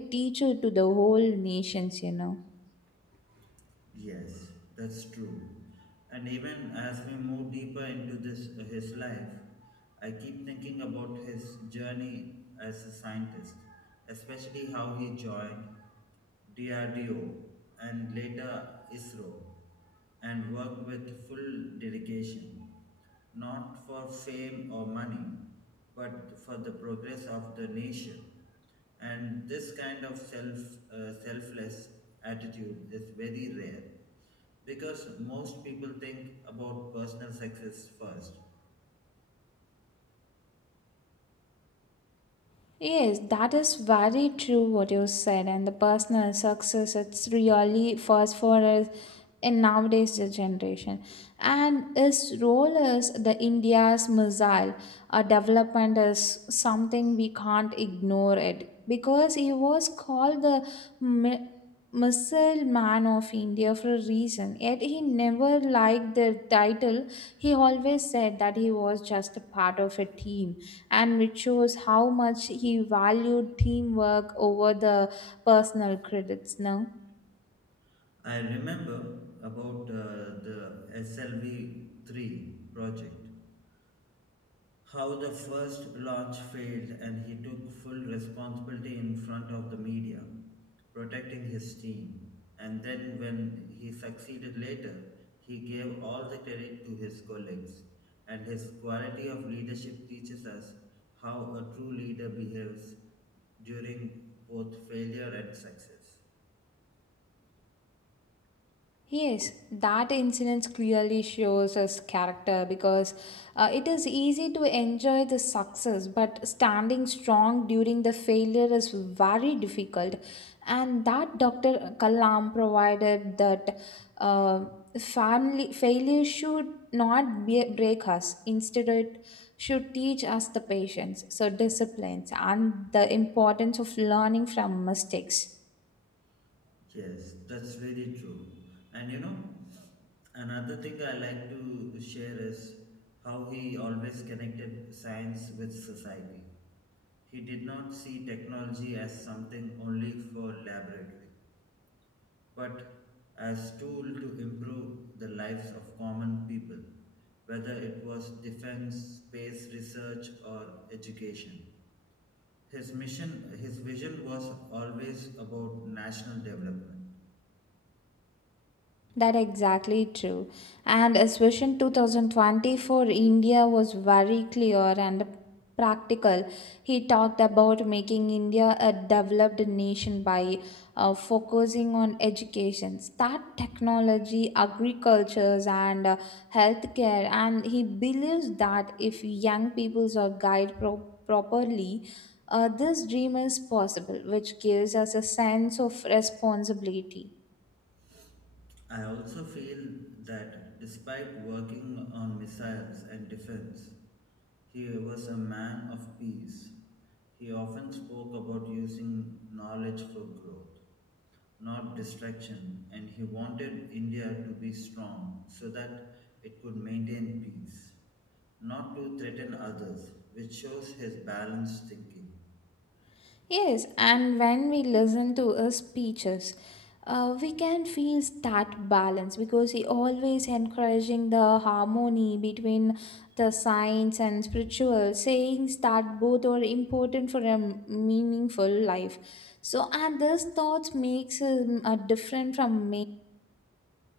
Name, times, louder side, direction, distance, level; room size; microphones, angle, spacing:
voice 1, 0.0-2.4 42.8-58.6 58.9-61.4 61.9-76.9 109.1-135.5 169.2-175.3 175.8-191.0 191.3-197.3 223.5-226.8 227.1-243.0, left 4 dB, 30° left, 0.5 m, -26 dB
voice 2, 3.9-15.9 16.5-17.5 17.8-19.6 20.2-25.5 25.9-28.3 29.0-31.9 32.2-33.9 34.6-38.5 49.0-49.1 78.2-83.5 84.9-90.6 90.9-95.1 95.5-97.8 98.3-100.8 101.2-103.0 103.6-106.1 136.9-140.0 140.3-146.5 147.3-151.3 152.6-153.0 153.4-157.0 157.5-161.7 162.7-167.2 198.1-198.3 198.9-204.0 204.7-207.0 207.4-210.7 211.6-217.9 218.6-222.4 230.4-230.5, left 1 dB, 55° right, 2.2 m, -39 dB
20.5 x 20.5 x 3.2 m
head